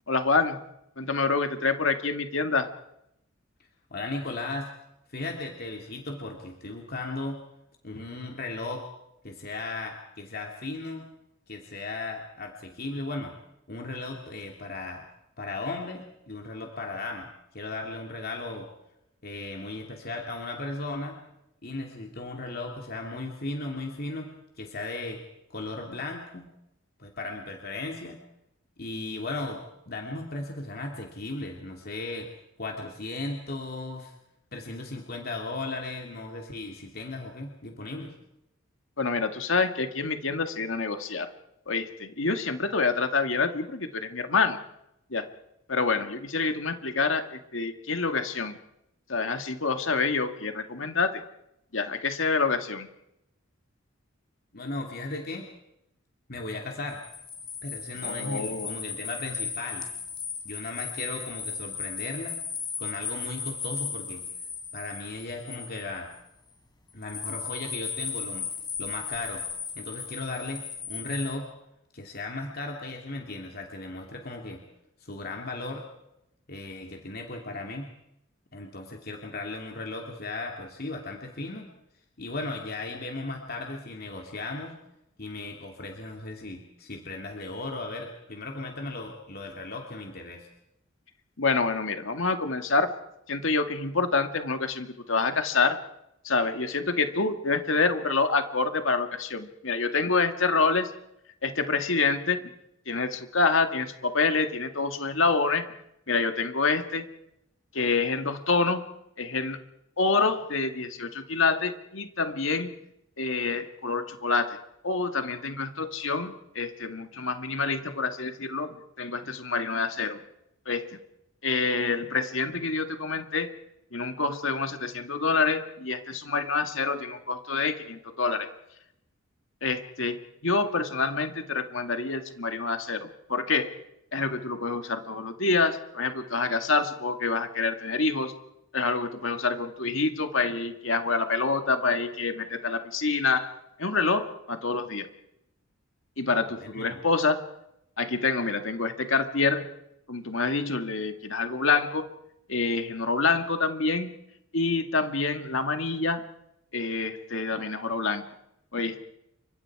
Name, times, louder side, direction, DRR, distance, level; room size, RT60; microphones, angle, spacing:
voice 1, 0.1-0.6 1.0-2.7 39.0-41.3 41.7-44.6 45.1-45.3 45.7-48.6 49.1-51.2 51.7-52.9 58.0-58.7 91.4-92.9 93.3-95.8 96.2-100.9 101.4-102.4 102.9-105.7 106.1-107.0 107.7-108.8 109.2-109.6 110.0-112.7 113.2-114.6 114.8-120.2 120.7-120.9 121.4-123.5 123.9-128.5 129.6-133.7 134.1-138.3 138.7-143.5 143.8-145.1 146.2-147.4 148.0-149.7 150.1-152.1 152.5-154.1 154.5-156.2 156.7-158.3 158.7-159.0, left 4 dB, 70° left, 7 dB, 2.0 m, -27 dB
voice 2, 3.9-4.7 5.1-7.4 7.8-8.8 9.2-11.1 11.5-13.4 13.7-15.0 15.4-18.7 19.2-21.2 21.6-25.2 25.5-26.5 27.0-28.2 28.8-29.6 29.9-32.3 32.6-34.1 34.5-38.2 54.5-55.5 56.3-57.0 57.6-59.9 60.4-62.4 62.8-64.2 64.7-66.1 66.9-68.5 68.8-69.4 69.7-71.5 71.9-74.6 75.0-75.8 76.5-77.9 78.5-81.7 82.2-84.8 85.2-90.5 146.6-147.0, left 2 dB, 50° left, 2 dB, 2.8 m, -36 dB
sound 1, 56.9-66.1 67.0-71.4, left 6 dB, 20° left, 3.7 m, -36 dB
29.5 x 26.0 x 4.8 m, 0.82 s
head